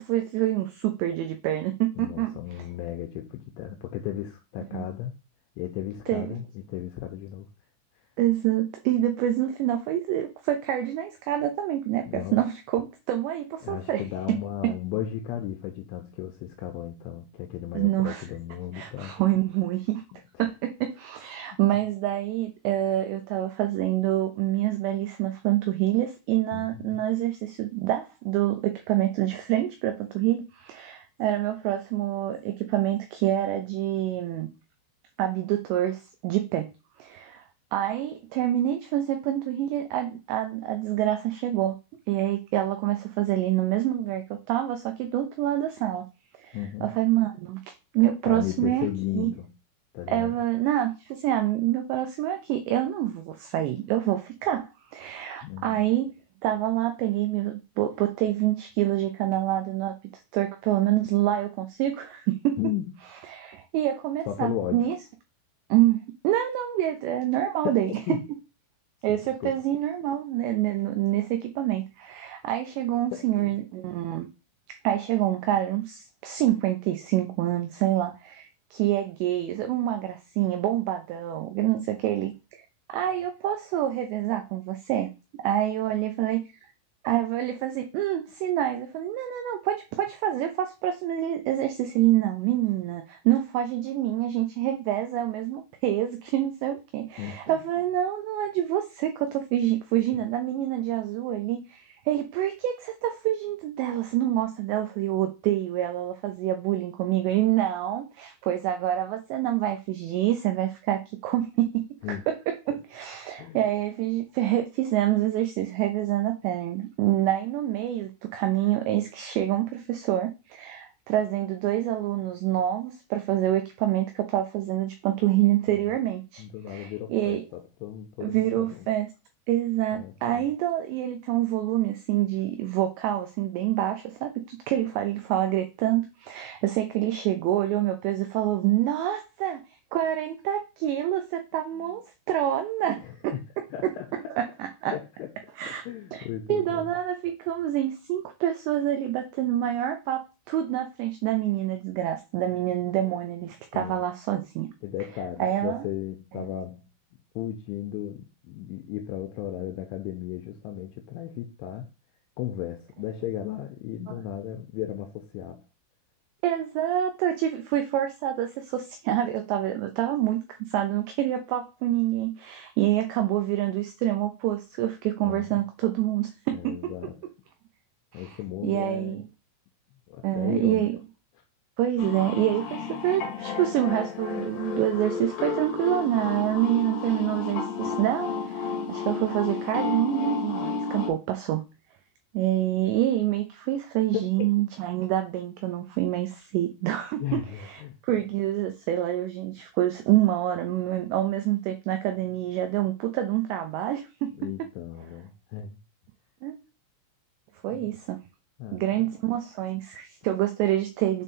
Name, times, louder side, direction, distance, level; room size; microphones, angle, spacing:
voice 1, 0.0-2.3 4.7-4.9 6.1-6.4 8.2-14.0 14.3-14.4 14.6-14.7 17.8-18.3 18.7-20.0 20.4-34.5 35.2-36.7 37.0-37.4 37.7-41.8 42.1-46.1 46.4-48.9 49.1-49.3 50.1-56.1 56.4-62.6 63.3-65.0 65.7-68.2 69.0-74.3 74.8-82.6 82.9-86.4 87.0-111.8 112.3-127.4 128.2-129.1 129.5-139.6 139.9-143.4 144.4-144.9 145.6-145.8 146.1-154.7 155.4-155.8 156.4-156.5 166.4-176.8 178.1-178.4 178.6-179.2 180.2-180.9 181.8-191.6 192.3-204.5 206.4-206.6 207.6-208.2 208.7-211.2, right 13 dB, 90° right, 2.5 m, -27 dB
voice 2, 2.0-5.1 5.6-7.5 12.1-12.4 13.6-19.1 20.1-20.5 21.5-21.6 26.5-27.0 46.5-46.9 48.3-49.5 49.9-50.4 55.4-55.9 62.6-62.9 64.3-64.9 67.6-68.2 69.1-69.6 73.1-73.5 97.2-97.6 112.0-112.2 113.4-113.6 125.7-126.0 126.4-128.9 129.9-130.5 143.0-143.4 143.7-144.1 144.9-145.3 145.6-146.9 153.7-154.0 154.8-156.9 157.4-161.9 162.4-165.6 175.2-175.6 176.5-177.1 178.1-179.2 180.1-180.9 194.1-194.5 197.2-197.9 204.4-205.8 207.7-208.0 208.6-209.1, left 12 dB, 80° left, 3.0 m, -35 dB
sound 1, 182.0-191.1, left 5 dB, 65° left, 3.0 m, -32 dB
7.2 x 3.6 x 4.2 m
omnidirectional pair, 5.8 m